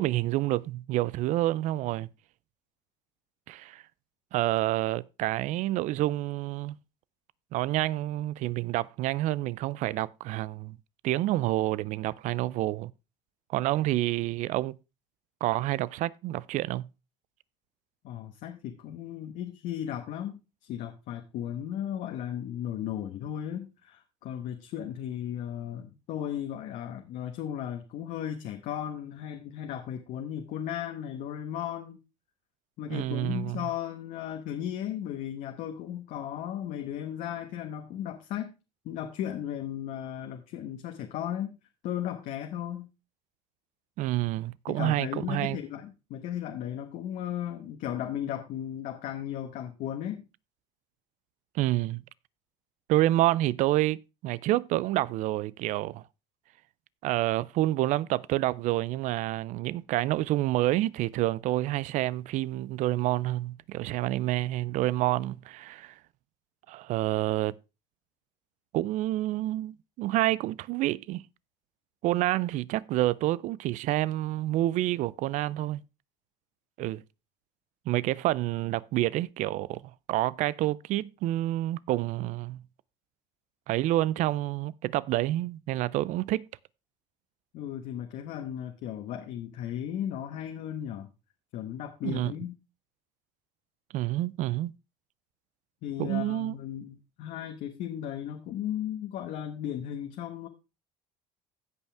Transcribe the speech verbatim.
mình hình dung được nhiều thứ hơn. Xong rồi ờ, cái nội dung nó nhanh thì mình đọc nhanh hơn, mình không phải đọc hàng tiếng đồng hồ để mình đọc light novel. Còn ông thì ông có hay đọc sách, đọc truyện không? Ờ, sách thì cũng ít khi đọc lắm, chỉ đọc vài cuốn ờ, gọi là nổi nổi thôi ấy. Còn về truyện thì ờ, tôi gọi là nói chung là cũng hơi trẻ con, hay hay đọc mấy cuốn như Conan này, Doraemon, mấy cái cuốn cho Ừm, ờ, thiếu nhi ấy, bởi vì nhà tôi cũng có mấy đứa em trai, thế là nó cũng đọc sách, đọc truyện về ờ, đọc truyện cho trẻ con ấy, tôi cũng đọc ké thôi. ừm, Thì cũng cảm hay, thấy cũng mấy cái thể hay. loại mấy cái thể loại đấy nó cũng ờ, kiểu đọc mình đọc đọc càng nhiều càng cuốn ấy. Ừm, Doraemon thì tôi ngày trước tôi cũng đọc rồi, kiểu uh, full bốn lăm tập tôi đọc rồi, nhưng mà những cái nội dung mới thì thường tôi hay xem phim Doraemon hơn, kiểu xem anime Doraemon. Ờ, cũng, cũng hay, cũng thú vị. Conan thì chắc giờ tôi cũng chỉ xem movie của Conan thôi. Ừ, mấy cái phần đặc biệt ấy, kiểu có Kaito Kid ừm, cùng ấy luôn trong cái tập đấy, nên là tôi cũng thích. Ừ thì mấy cái phần ờ, kiểu vậy thấy nó hay hơn nhở, kiểu nó đặc biệt Ừ, ấy. ừ, ừ. Thì ờ, Cũng hai cái phim đấy nó cũng gọi là điển hình trong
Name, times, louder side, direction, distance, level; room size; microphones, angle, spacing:
voice 1, 0.0-2.1 3.5-3.8 4.3-6.8 7.5-10.8 11.0-12.9 13.5-14.8 15.4-16.8 32.9-33.7 44.0-45.6 51.5-52.0 52.9-56.0 57.0-65.9 66.7-67.5 68.7-71.2 72.0-75.8 76.8-77.0 77.9-79.8 80.1-82.6 83.7-86.4 92.0-92.3 93.9-94.7 96.0-96.5, right 16 dB, 60° right, 0.5 m, -28 dB
voice 2, 18.0-32.0 32.8-38.5 38.8-41.6 41.8-42.9 44.7-50.2 87.5-91.1 91.5-92.5 95.8-100.5, left 10 dB, 65° left, 1.3 m, -35 dB
15.5 x 5.5 x 3.4 m
supercardioid pair, 110°, 14 cm